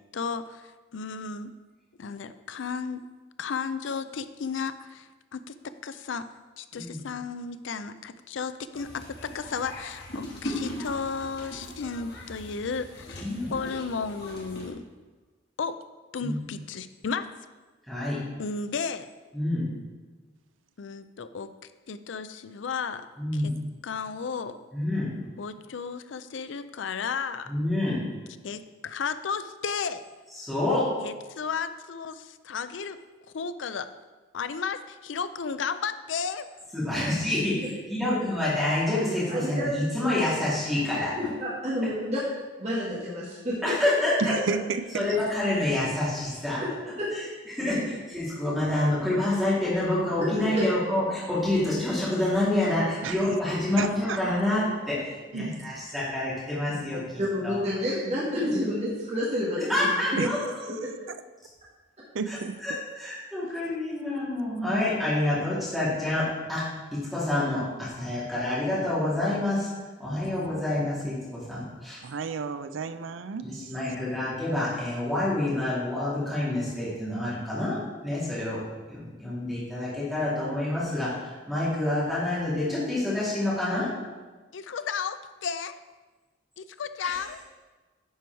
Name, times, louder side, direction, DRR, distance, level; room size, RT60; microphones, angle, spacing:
voice 1, 0.1-1.5 2.0-3.0 3.4-5.5 5.8-6.3 6.6-8.9 9.2-13.2 13.5-14.9 15.6-15.8 16.1-17.3 18.4-19.1 20.8-21.5 21.9-23.1 23.3-23.5 23.8-24.6 25.4-27.5 28.4-30.0 31.0-33.0 33.3-33.9 34.3-36.5 84.5-85.8 86.6-87.4, left 5 dB, 75° left, 12 dB, 0.4 m, -33 dB
sound 1, 8.7-14.7, left 1 dB, 55° left, 1.6 m, -39 dB
voice 2, 13.2-13.5 16.2-16.4 17.9-18.2 19.3-19.7 23.2-23.5 24.7-25.1 27.5-28.0 30.4-30.9 36.7-37.5 37.9-41.1 43.6-44.4 44.9-46.6 47.1-47.2 47.5-57.6 59.6-60.4 62.3-62.4 62.6-66.7 66.9-69.7 70.0-72.0 73.4-78.6 78.9-83.9 87.0-87.1, left 1 dB, ahead, -9 dB, 2.3 m, -27 dB
voice 3, 39.3-39.7 40.0-40.2 41.1-42.2 42.6-43.6 46.6-46.7 47.0-47.1 57.2-60.3, equal, 35° right, -7 dB, 1.7 m, -29 dB
voice 4, 44.2-45.2 53.0-53.2 53.8-54.2 55.3-55.6 60.2-60.3 62.1-62.8 70.2-70.3 72.0-73.7, right 5 dB, 80° right, 11 dB, 0.5 m, -32 dB
10.5 x 4.7 x 4.6 m, 1.3 s
head